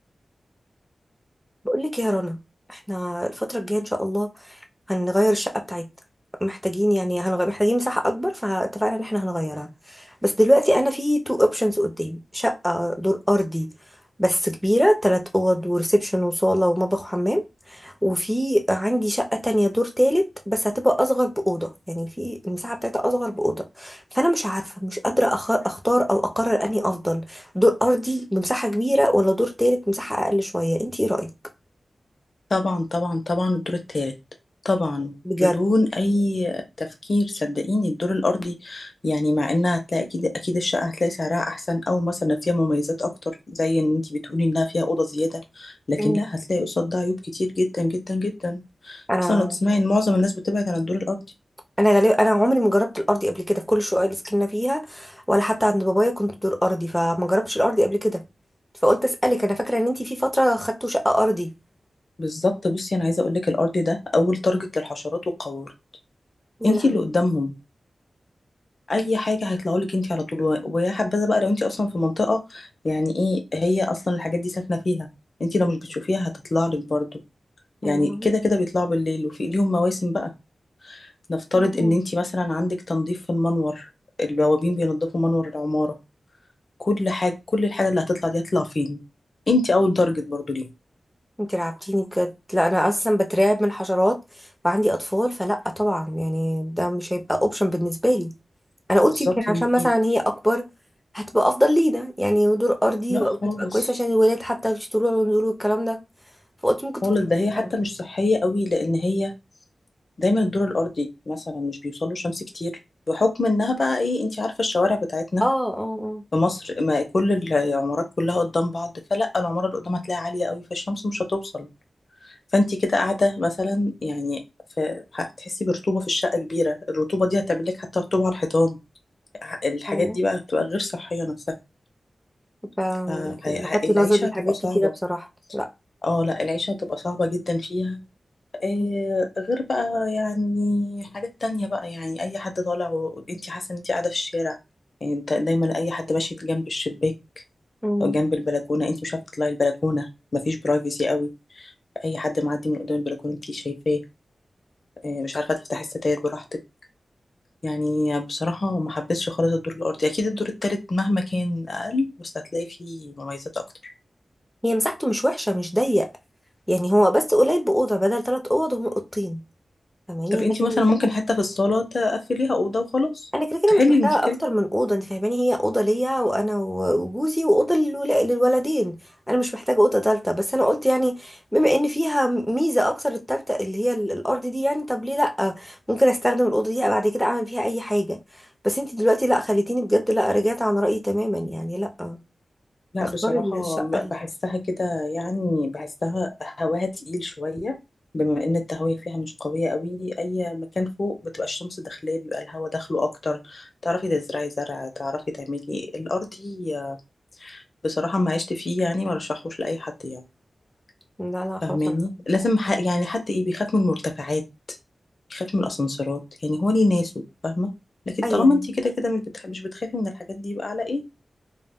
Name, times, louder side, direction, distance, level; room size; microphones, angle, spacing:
voice 1, 1.6-2.4 2.7-4.3 4.9-5.8 6.4-13.7 14.2-17.4 17.7-31.3 35.2-35.6 46.0-46.2 49.1-49.6 51.8-58.2 58.8-61.5 66.6-66.8 77.8-78.3 81.6-82.0 91.4-94.2 94.6-98.3 98.9-100.6 101.1-106.0 106.6-107.0 107.6-107.7 115.4-116.2 129.9-130.2 132.8-135.2 135.5-135.7 138.8-138.9 147.8-148.2 164.6-166.1 166.7-169.4 170.1-170.8 173.3-179.0 179.3-188.2 188.6-192.2 193.0-194.1 211.2-212.0 218.2-218.6, equal, ahead, 0.5 m, -22 dB
voice 2, 32.5-34.1 34.6-49.0 49.3-51.2 62.2-65.7 66.6-67.5 68.9-75.1 75.4-77.2 77.8-80.3 80.8-83.9 84.2-86.0 86.8-89.0 89.5-90.7 99.1-99.9 103.1-103.9 107.0-109.3 110.2-112.8 113.1-115.4 116.3-121.7 122.5-124.4 124.8-128.8 129.4-131.6 133.1-134.3 134.6-134.9 136.0-138.0 138.6-144.6 145.0-147.2 148.0-150.1 150.3-151.3 151.6-151.7 152.0-154.0 155.0-156.4 157.6-163.6 170.3-173.3 173.7-174.4 192.9-197.8 198.1-207.0 207.4-210.2 211.6-214.4 215.3-217.7 218.1-221.0, left 2 dB, 50° left, 0.5 m, -24 dB
2.2 x 2.1 x 3.5 m
wide cardioid pair, 100°, 0 cm